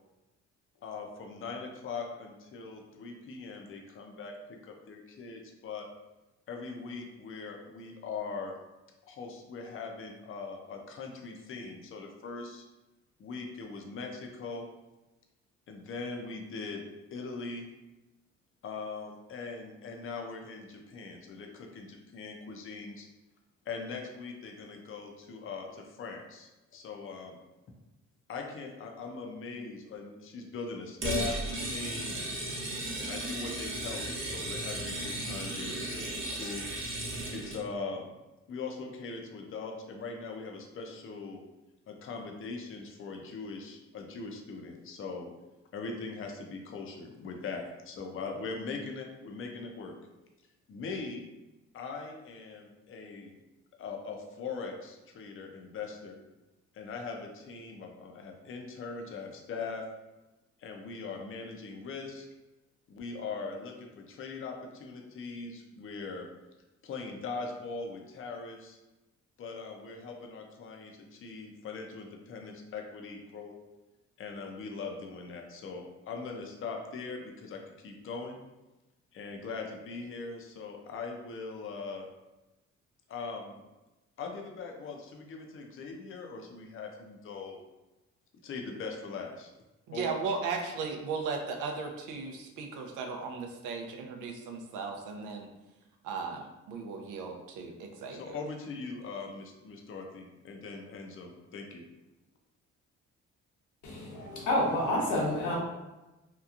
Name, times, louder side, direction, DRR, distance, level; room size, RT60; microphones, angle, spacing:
voice 1, 0.8-5.9 6.5-8.6 9.1-12.7 13.2-14.7 15.7-16.8 17.1-17.7 18.6-23.1 23.7-27.4 28.3-32.4 33.0-36.6 37.3-38.1 38.5-41.4 41.9-45.3 45.7-50.0 50.7-51.2 51.7-53.3 53.8-56.2 56.7-59.8 60.6-62.3 62.9-66.3 66.8-68.8 69.4-73.6 74.2-78.4 79.1-82.1 83.1-83.6 84.2-87.6 88.4-89.5 89.9-90.1 98.1-101.9, left 4 dB, 45° left, 2 dB, 0.5 m, -41 dB
sound 1, 31.0-37.6, right 1 dB, 40° right, 0.8 m, -35 dB
voice 2, 89.9-95.5 96.0-98.3, right 4 dB, 90° right, 3 dB, 0.5 m, -36 dB
voice 3, 103.8-105.6, left 1 dB, 75° left, -3 dB, 1.0 m, -29 dB
2.9 x 2.3 x 2.4 m, 1.0 s
cardioid pair, 90°, 30 cm